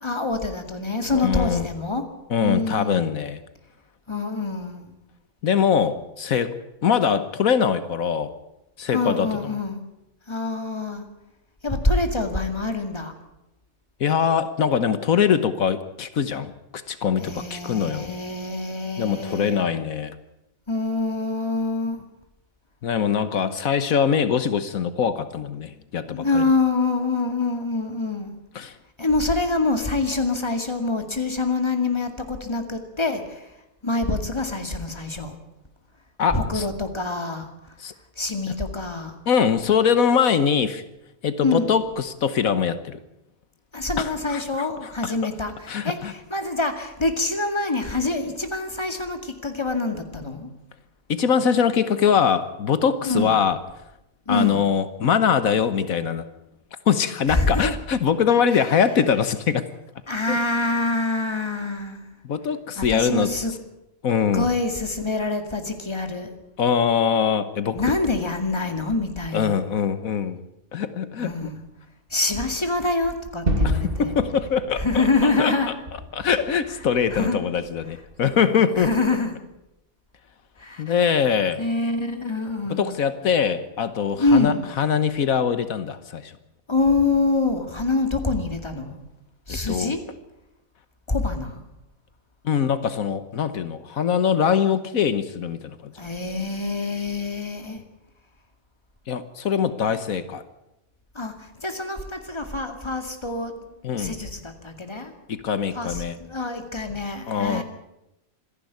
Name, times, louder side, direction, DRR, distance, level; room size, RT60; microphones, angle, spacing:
voice 1, 0.0-2.0 2.4-3.1 4.1-4.9 8.9-9.8 10.3-11.0 11.6-13.1 17.2-19.6 20.7-22.0 25.6-25.7 26.1-28.4 29.0-33.5 33.8-35.3 36.3-37.5 38.2-39.1 41.4-41.7 43.7-50.5 53.0-53.4 54.3-54.6 57.3-57.6 58.5-58.6 60.1-62.1 62.8-63.5 64.3-66.3 67.7-69.5 71.2-71.6 72.1-74.1 74.8-75.7 77.1-77.4 78.7-79.4 80.6-81.0 81.6-82.9 84.2-84.7 86.7-89.0 89.5-90.0 91.1-91.6 96.0-97.8 101.1-105.1 105.7-107.6, left 3 dB, 20° left, 6 dB, 2.2 m, -25 dB
voice 2, 1.1-1.7 2.3-3.4 5.4-8.3 8.8-9.5 14.0-16.5 16.9-18.1 19.0-20.1 22.8-26.4 28.5-28.7 36.2-36.7 37.8-37.9 39.3-40.8 41.2-43.0 44.0-44.7 45.0-45.1 45.7-46.1 51.1-53.6 54.3-56.2 56.9-59.6 60.3-60.4 62.2-63.3 64.0-64.5 66.6-67.8 69.3-70.4 70.7-71.5 73.6-75.5 76.1-78.9 80.8-81.6 82.7-86.4 89.5-89.9 92.4-95.9 99.1-100.4 103.8-104.1 105.3-106.2 107.3-107.6, left 7 dB, 85° left, 12 dB, 1.5 m, -23 dB
Gunshot gunfire / Fireworks / Boom, 73.5-78.3, equal, 40° right, 3.0 m, -29 dB
26.0 x 11.0 x 9.5 m, 0.89 s
omnidirectional pair, 1.4 m